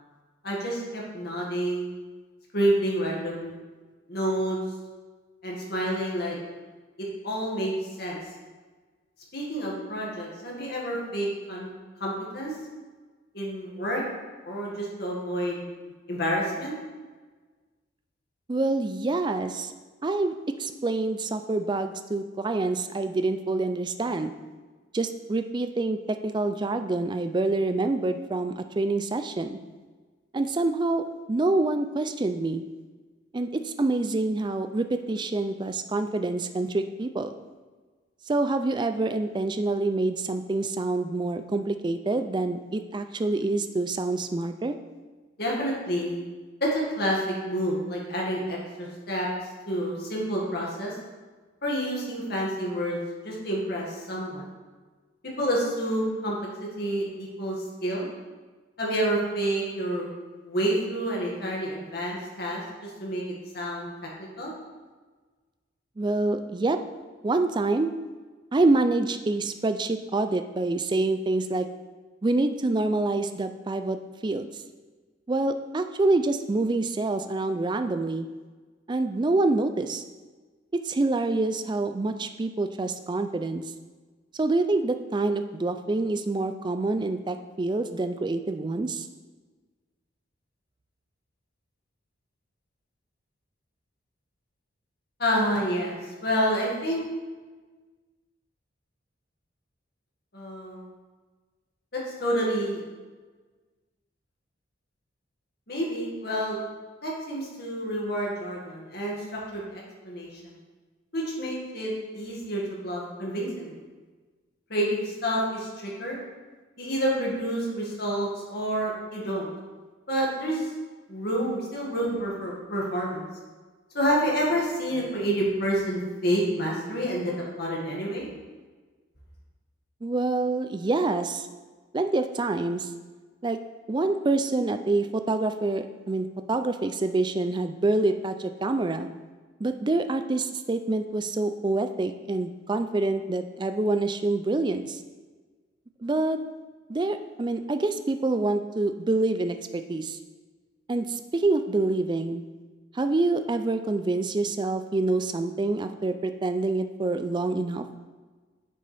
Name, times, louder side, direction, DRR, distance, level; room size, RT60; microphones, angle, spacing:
voice 1, 0.4-1.9 2.5-3.5 4.1-4.6 5.4-6.4 7.0-8.2 9.3-11.7 12.0-12.5 13.3-14.0 14.5-15.6 16.1-16.7 45.4-46.2 46.6-49.3 49.7-50.9 51.6-53.0 53.2-54.5 55.2-56.5 56.8-57.6 57.8-58.1 58.8-60.1 60.4-63.2 63.5-63.9 64.2-64.5 95.2-97.0 100.3-100.8 101.9-102.8 105.7-106.6 107.0-109.2 109.5-110.6 111.1-113.8 114.7-116.2 116.8-119.5 120.1-120.7 121.1-123.3 123.9-127.3 127.6-128.3, equal, 55° left, -3 dB, 2.0 m, -28 dB
voice 2, 18.5-19.7 20.0-20.3 20.6-24.3 24.9-29.6 30.3-32.6 33.3-37.3 38.3-44.8 66.0-66.8 67.2-67.9 68.5-71.7 72.2-74.0 74.2-74.6 75.3-78.3 78.9-80.0 80.7-83.6 84.4-89.1 130.0-131.5 131.9-132.9 133.4-133.6 133.9-139.1 139.6-145.0 146.0-146.4 146.9-150.2 150.9-152.4 152.9-157.8, right 2 dB, 25° right, 9 dB, 0.4 m, -26 dB
8.9 x 6.7 x 3.4 m, 1.3 s
head